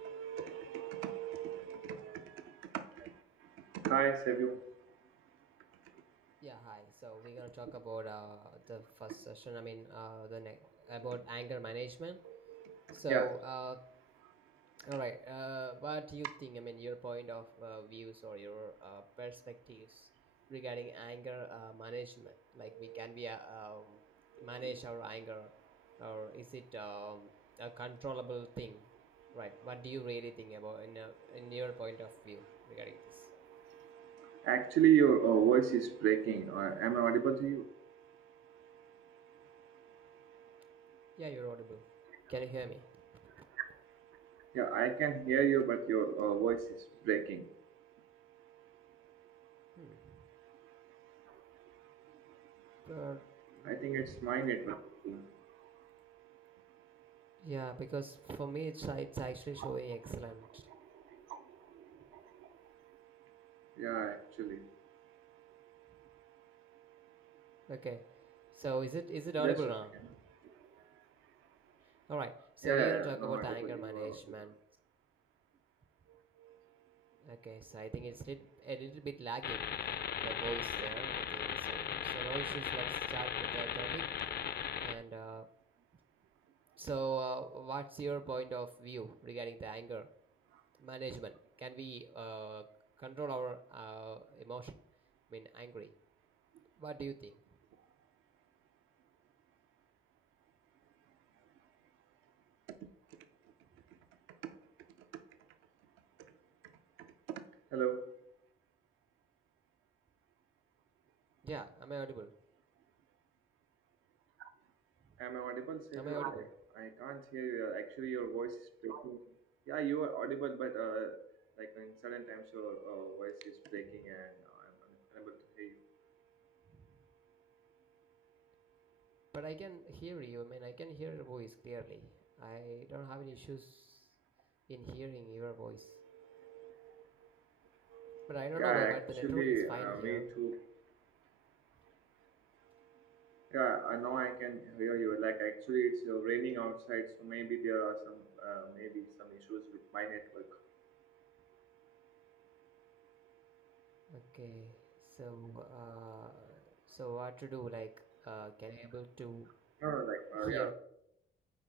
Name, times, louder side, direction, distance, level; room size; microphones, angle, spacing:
voice 1, 0.0-2.4 3.8-4.6 11.0-11.2 12.2-12.8 13.1-13.3 22.6-23.1 24.4-24.7 31.5-31.6 32.4-37.6 44.5-46.8 47.0-47.5 53.6-54.8 55.0-55.2 59.6-59.7 61.3-61.4 63.8-64.7 69.4-69.6 72.6-74.2 107.7-108.0 115.2-116.5 116.8-118.6 118.8-119.2 119.7-121.2 121.6-123.3 123.7-124.3 125.1-125.3 125.6-125.7 135.8-136.9 137.9-140.5 143.5-149.6 149.9-150.4 159.8-160.7, right 9 dB, 90° right, 0.6 m, -35 dB
voice 2, 6.4-12.2 12.9-13.8 14.8-20.1 20.5-24.0 24.4-25.5 26.0-28.8 29.3-33.3 41.2-41.8 42.3-42.8 49.8-50.2 52.9-53.3 53.5-54.1 57.4-60.7 67.7-68.0 68.5-70.1 71.8-74.5 77.2-84.0 84.8-85.5 86.8-90.1 90.8-92.7 93.0-94.8 95.3-95.9 96.8-97.4 111.4-112.3 115.9-116.5 129.3-132.1 132.4-134.1 134.7-136.0 138.3-140.3 154.1-157.9 158.2-159.5 160.4-160.7, right 4 dB, 25° right, 0.4 m, -43 dB
sound 1, 79.4-85.0, left 9 dB, 50° left, 0.5 m, -38 dB
9.2 x 4.0 x 3.8 m
cardioid pair, 90°, 20 cm